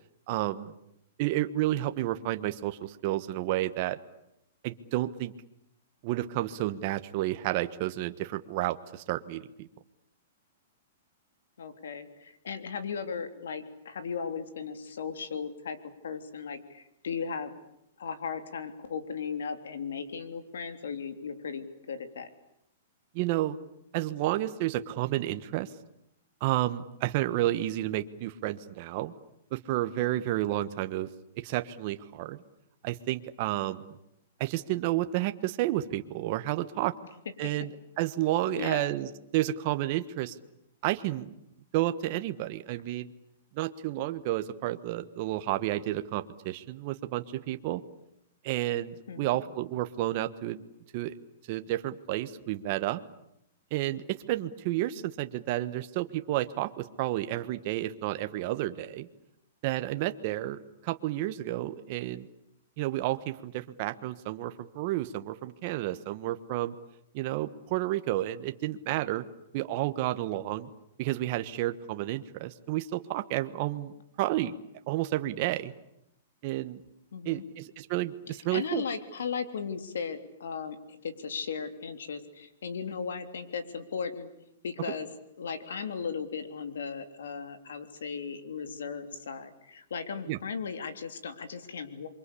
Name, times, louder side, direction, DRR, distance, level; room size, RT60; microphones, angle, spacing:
voice 1, 0.3-0.7 1.2-4.0 4.6-5.3 6.0-9.7 23.1-23.6 23.9-25.7 26.4-29.1 29.5-31.1 31.3-32.4 32.8-34.0 34.4-36.9 37.4-37.7 38.0-40.4 40.8-41.3 41.7-43.1 43.5-47.8 48.4-50.6 50.9-51.1 51.5-53.0 53.7-59.1 59.6-62.3 62.8-66.7 67.1-69.2 69.5-70.7 71.0-74.6 74.9-75.7 76.4-76.8 77.2-78.8 90.3-90.4, right 15 dB, 40° right, 10 dB, 1.3 m, -31 dB
voice 2, 11.6-15.8 16.0-17.5 18.0-22.3 38.5-38.9 49.1-49.4 77.1-77.4 78.5-84.3 84.6-85.1 85.4-92.1, left 6 dB, 90° left, 9 dB, 3.4 m, -36 dB
28.0 x 24.0 x 8.5 m, 0.80 s
hypercardioid pair, 160°, 0 cm